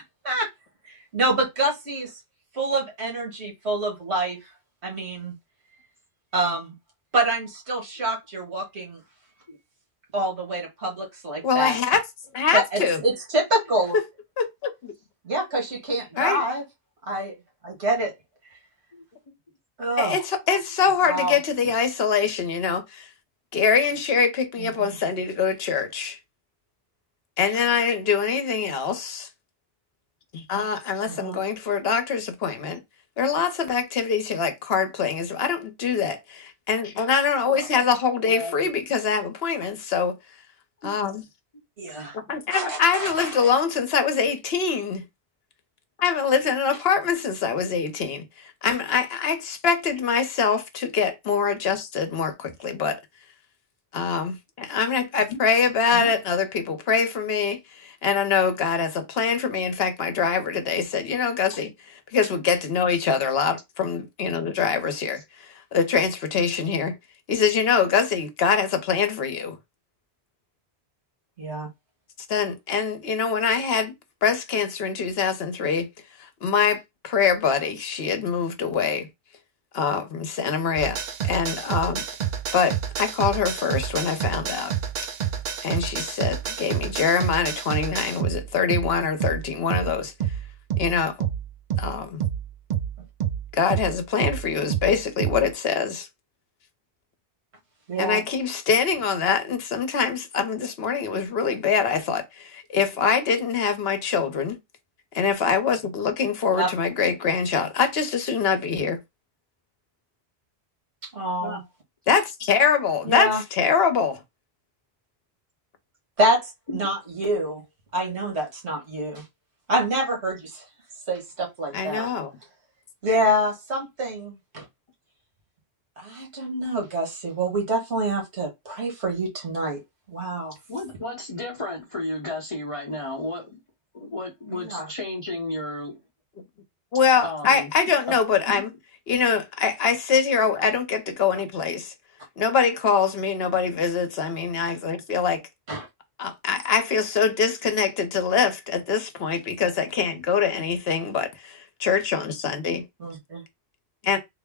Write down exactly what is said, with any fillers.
No, but Gussie's full of energy, full of life. I mean, um, but I'm still shocked you're walking all the way to Publix like well, that. Well, I have, I have it's, to. It's typical. Yeah, because you can't drive. Right. I I get it. Oh. It's it's so hard wow. to get to the isolation, you know. Gary and Sherry picked me up on Sunday to go to church. And then I didn't do anything else uh, unless I'm going for a doctor's appointment. There are lots of activities here, like card playing. I don't do that. And, and I don't always have the whole day free because I have appointments. So um, yeah, I, I haven't lived alone since I was eighteen. I haven't lived in an apartment since I was eighteen. I'm, I, I expected myself to get more adjusted more quickly, but um, I'm gonna, I pray about it, and other people pray for me, and I know God has a plan for me. In fact, my driver today said, you know, Gussie, because we get to know each other a lot from, you know, the drivers here, the transportation here. He says, you know, Gussie, God has a plan for you. Yeah. And, and you know, when I had breast cancer in two thousand three, my prayer buddy, she had moved away uh, from Santa Maria. And, um, but I called her first when I found out. And she said, gave me Jeremiah twenty-nine, was it thirty-one or thirteen? One of those. You know, um, God has a plan for you is basically what it says. Yeah. And I keep standing on that. And sometimes, I mean, this morning it was really bad. I thought, if I didn't have my children, and if I wasn't looking forward to my great-grandchild, I'd just as soon not be here. Oh, that's terrible. Yeah. That's terrible. That's not you. I know that's not you. I've never heard you say stuff like that. I know. Yeah, something. I don't know, Gussie. Well, we definitely have to pray for you tonight. Wow. What What's different for you, Gussie, right now? What What What's yeah. changing your? Well, um, I I don't know, but I'm. You know, I I sit here. I don't get to go anyplace. Nobody calls me. Nobody visits. I mean, I, I feel like I I feel so disconnected to Lyft at this point because I can't go to anything but church on Sunday, mm-hmm. and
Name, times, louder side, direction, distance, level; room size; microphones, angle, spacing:
voice 1, 0.8-2.2 2.5-4.5 4.8-5.3 6.3-6.7 7.1-9.0 10.1-11.8 12.5-14.0 15.2-16.6 17.1-17.4 17.6-18.1 19.8-20.2 21.1-21.4 24.6-24.9 31.1-31.4 37.6-37.7 41.8-42.2 42.5-43.4 55.9-56.1 71.4-71.7 97.9-98.2 106.5-106.7 111.0-111.6 113.0-113.4 116.2-117.6 117.9-119.2 119.7-120.6 121.1-122.1 123.0-124.7 126.0-129.8 130.1-130.5 134.5-134.9 145.7-145.9 153.0-153.4, right 1 dB, 80° right, 1.7 m, -26 dB
voice 2, 11.4-12.0 12.3-13.0 14.4-14.9 16.2-16.4 20.0-23.0 23.5-26.2 27.4-29.3 30.3-32.8 33.2-40.2 40.8-41.2 42.1-45.0 46.0-48.2 48.6-53.0 53.9-61.7 62.1-65.2 65.7-67.0 67.3-69.6 72.3-73.9 74.2-75.9 76.4-79.1 79.7-81.0 81.2-82.0 82.5-84.7 85.6-90.1 90.8-91.3 91.8-92.2 93.5-96.1 98.0-104.6 105.1-109.0 112.1-114.2 121.7-122.3 136.9-138.7 139.1-141.9 142.4-145.4 146.2-152.8 154.0-154.2, left 6 dB, 65° left, 1.0 m, -24 dB
voice 3, 18.9-19.4 38.2-38.5 65.1-65.2 111.4-111.6 116.7-116.8 130.7-133.6 133.9-136.0 137.2-137.7 138.5-138.6, left 2 dB, 30° left, 0.8 m, -33 dB
sound 1, 80.8-95.5, right 9 dB, 55° right, 0.5 m, -29 dB
3.6 x 2.1 x 3.5 m
omnidirectional pair, 1.1 m